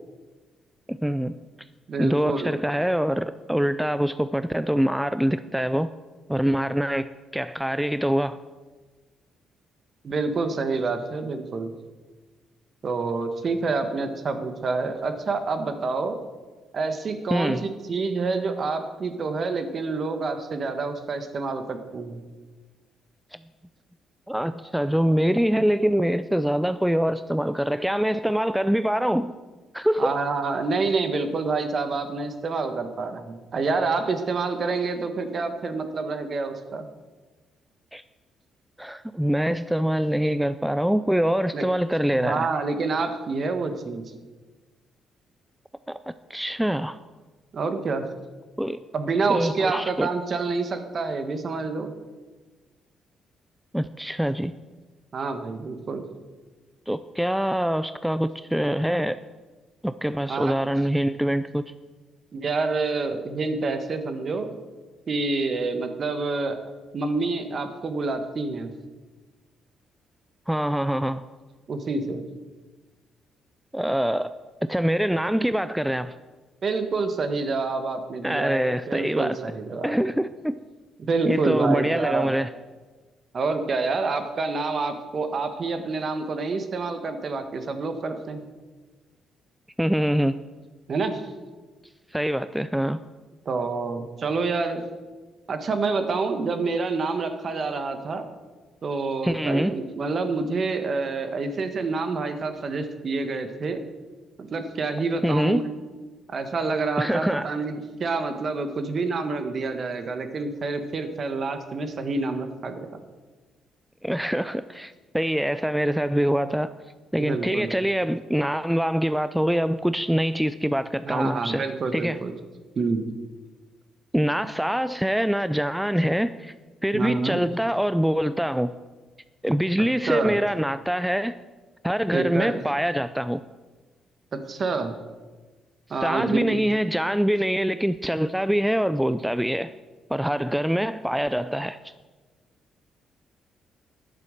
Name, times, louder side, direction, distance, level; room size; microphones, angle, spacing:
voice 1, 0.9-1.4 2.0-5.9 6.3-8.4 17.3-17.7 24.3-29.3 29.7-30.2 37.9-38.0 38.8-42.5 45.9-46.0 46.3-47.0 48.6-48.8 49.3-50.1 53.7-54.5 56.9-59.2 59.8-61.6 70.5-71.2 73.7-74.3 74.7-76.2 78.2-79.4 79.8-80.6 81.3-82.5 89.8-90.3 92.1-93.0 99.2-99.7 105.2-105.6 107.0-107.5 114.0-116.7 117.1-121.6 121.9-122.2 124.1-126.5 126.8-128.7 129.4-131.4 131.8-133.4 136.0-139.7 140.1-141.9, equal, 5° right, 0.3 m, -24 dB
voice 2, 1.9-2.6 10.0-11.7 12.8-16.2 16.7-22.2 30.0-36.9 41.5-41.7 42.2-44.1 47.5-48.0 48.9-51.9 55.1-56.1 60.3-60.5 62.3-64.5 65.1-66.6 66.9-68.7 71.7-72.2 76.6-80.0 81.1-82.3 83.3-88.5 90.9-91.2 93.4-94.8 95.5-98.3 98.8-103.8 104.4-105.6 106.3-112.9 117.2-117.7 121.0-122.3 122.7-123.1 126.9-127.4 129.8-130.4 132.1-132.6 134.3-134.9 135.9-136.6, right 4 dB, 45° right, 1.3 m, -27 dB
10.5 x 7.5 x 6.5 m
cardioid pair, 90°, 0 cm